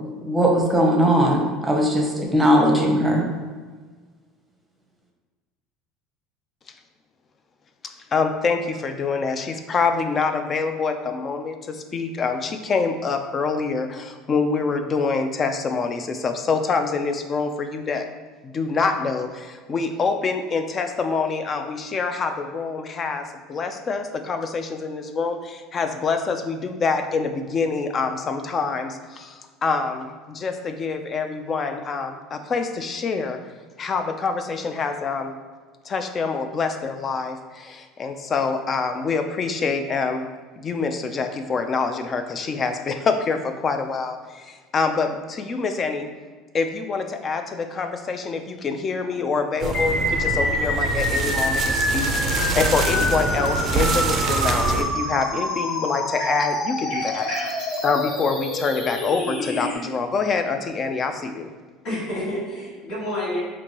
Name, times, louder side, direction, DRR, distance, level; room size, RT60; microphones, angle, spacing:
voice 1, 0.0-3.3, equal, 10° right, -1 dB, 0.8 m, -19 dB
voice 2, 8.1-18.1 18.4-33.4 33.8-35.4 35.8-40.3 40.6-46.1 46.5-57.3 57.8-61.5, left 4 dB, 35° left, 7 dB, 0.4 m, -26 dB
sound 1, 49.6-54.8, right 4 dB, 45° right, 0.4 m, -25 dB
sound 2, 49.7-59.7, left 1 dB, 50° left, 0.9 m, -26 dB
voice 3, 56.9-57.7 61.8-63.4, left 1 dB, 65° left, -7 dB, 1.5 m, -30 dB
4.4 x 2.6 x 2.9 m, 1.4 s
supercardioid pair, 105°, 0 cm